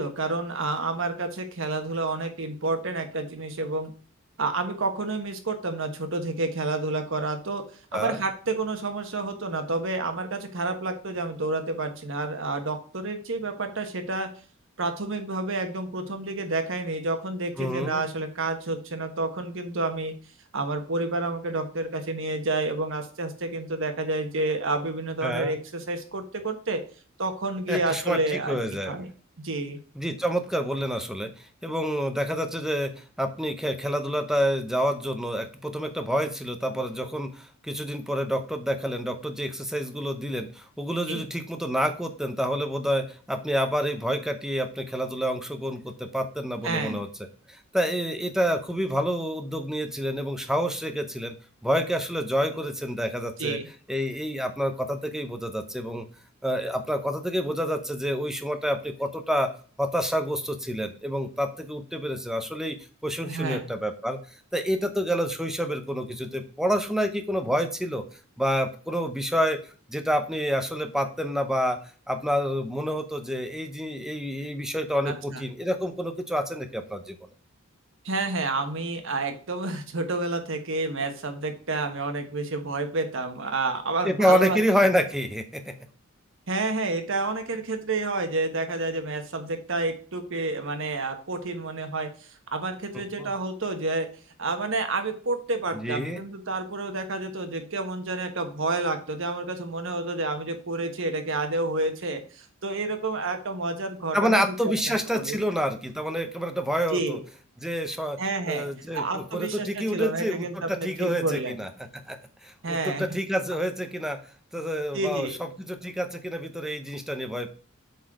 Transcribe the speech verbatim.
তো কারণ আ আমার কাছে খেলাধুলা অনেক ইম্পোর্টেন্ট একটা জিনিস এবং আ আমি কখনোই মিস করতাম না ছোট থেকে খেলাধুলা করা। তো আমার হ্যাঁ। হাঁটতে কোনো সমস্যা হতো না। তবে আমার কাছে খারাপ লাগতো যে আমি দৌড়াতে পারছি না। আর আ ডক্টরের যে ব্যাপারটা সেটা প্রাথমিকভাবে একদম প্রথম দিকে দেখায়নি। যখন দেখছি যে হুম, না আসলে কাজ হচ্ছে না তখন কিন্তু আমি আমার পরিবার আমাকে ডক্টরের কাছে নিয়ে যায় এবং আস্তে, আস্তে কিন্তু দেখা যায় যে আ বিভিন্ন হ্যাঁ। ধরনের এক্সারসাইজ করতে, করতে তখন গিয়ে একটা সময় আসলে ঠিক হয়ে আরকি যায়। হয়। জি। জি, চমৎকার বললেন আসলে। এবং দেখা যাচ্ছে যে আপনি খে খেলাধুলাটায় যাওয়ার জন্য এক প্রথম এ একটা ভয় ছিল। তারপরে যখন কিছুদিন পরে ডক্টর দেখালেন, ডক্টর যে এক্সারসাইজ গুলো দিলেন, ওগুলো জি। যদি ঠিকমতো না করতেন তাহলে বোধহয় আপনি আবার এই ভয় কাটিয়ে আপনি খেলাধুলায় অংশগ্রহণ করতে পারতেন না বলে হ্যাঁ, মনে হচ্ছে। তা এ এটা খুবই ভালো উদ্যোগ নিয়েছিলেন এবং সাহস রেখেছিলেন। ভয়কে আসলে জয় করেছেন দেখা জি। যাচ্ছে। এই এই আপনার কথা থেকেই বোঝা যাচ্ছে এবং আ আপনার কথা থেকেই বোঝা যাচ্ছে যে ওই সময়টায় আপনি কতটা হতাশাগ্রস্ত ছিলেন এবং তার থেকে উঠতে পেরেছেন। আসলেই প্রশংসনীয় হ্যাঁ। একটা ব্যাপার। তা এটা তো গেল শৈশবের কোনো কিছুতে। পড়াশোনায় কি কোনো ভয় ছিল? বা কোনো বিষয় যেটা আপনি আসলে পারতেন না বা আপনার মনে হতো যে এই জি এই এই বিষয়টা অনেক আচ্ছা। কঠিন। এরকম কোনো কিছু আছে নাকি আপনার জীবনে? হ্যাঁ, হ্যাঁ, আমি আ একদম ছোটবেলা থেকে ম্যাথ সাবজেক্টটা আমি অনেক বেশি ভয় পেতাম। আ আমার এটা ভালো অনেকেরই লাগতো হয় নাকি? হ্যাঁ, হ্যাঁ, এটা অনেকের ক্ষেত্রেই হয় যে দেখা যায় যে ম্যাথ সাবজেক্টটা একটু পে মানে আ কঠিন মনে হয়। আমার ক্ষেত্রে হুম, হুম। যেটা হতো যে আ মানে আমি পড়তে জি। পারতাম। কিন্তু তারপরেও দেখা যেত যে কেমন জানি একটা ভয় লাগতো যে আমার কাছে মনে হতো যে আমি যে করেছি এটা কি আদৌ হয়েছে? তো এরকম একটা মজার তার মানে ঘটনা যদি আপনাকে আত্মবিশ্বাসটা বলি ছিল না আরকি। তার মানে একেবারে একটা ভয় জি। হতো যে স হ্যাঁ, আ হ্যাঁ। যে আ করে তো আত্মবিশ্বাসটা ঠিকই ছিল না। উঠেছি, এটা কিন্তু উত্তরটা আপনি ঠিক ঠিক হয়েছে বললেন। কিনা? হ্যাঁ, উত্তরটা ঠিক আছে হয়েছে কিনা? তো যে জি, বা জি। সবকিছু ঠিক আছে কিনা ভিতরে এই জিনিসটা নিয়ে ভয়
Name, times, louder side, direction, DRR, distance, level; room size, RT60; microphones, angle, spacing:
voice 1, 0.0-3.9 4.4-7.6 7.9-14.3 14.8-20.1 20.5-26.8 27.2-28.6 28.9-29.1 29.4-29.8 41.1-41.3 46.6-47.0 53.4-53.7 63.3-63.7 75.0-75.4 78.0-84.6 86.5-94.1 94.4-104.7 105.1-105.4 106.9-107.2 108.2-108.7 108.9-111.6 112.6-113.0 114.6-114.7 114.9-115.3, right 2 dB, 60° right, 7 dB, 1.3 m, -29 dB
voice 2, 7.9-8.2 17.6-18.0 25.2-25.5 27.7-28.9 30.0-32.9 33.2-47.1 47.5-51.4 51.6-53.6 53.9-56.1 56.4-59.5 59.8-62.8 63.0-64.2 64.5-68.0 68.4-69.6 69.9-71.8 72.1-77.2 84.0-85.7 93.2-93.3 95.7-96.2 104.1-107.2 107.6-108.2 108.5-114.2 114.5-115.3 115.6-117.5, equal, ahead, 7 dB, 0.7 m, -28 dB
7.9 x 4.2 x 4.9 m, 0.40 s
head